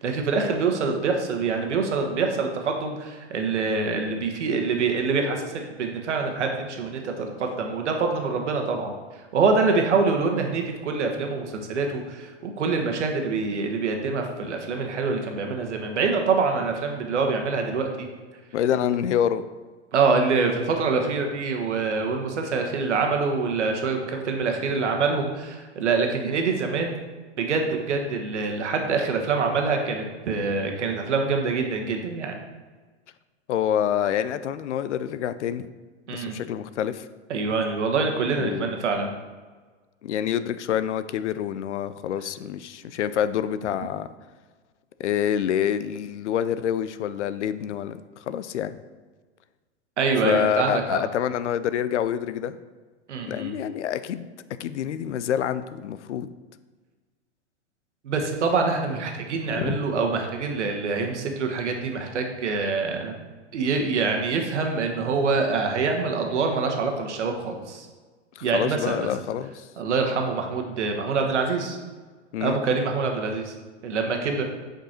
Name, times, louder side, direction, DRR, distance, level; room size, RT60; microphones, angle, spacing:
voice 1, 0.0-8.9 9.3-18.1 19.9-27.0 27.4-32.4 36.1-36.4 37.3-39.1 50.0-51.0 53.1-53.5 58.0-63.1 63.5-67.9 68.4-69.1 69.8-71.8 72.4-73.5 73.8-74.4, right 4 dB, 80° right, 3 dB, 1.4 m, -25 dB
voice 2, 18.5-19.4 33.5-35.7 36.1-37.1 38.3-38.8 40.0-44.1 45.0-48.8 50.2-52.6 53.3-54.3 54.6-56.3 59.5-59.8 68.4-69.7 72.3-72.8, left 9 dB, 80° left, 14 dB, 0.6 m, -27 dB
6.5 x 5.4 x 4.3 m, 1.4 s
hypercardioid pair, 110°, 35 cm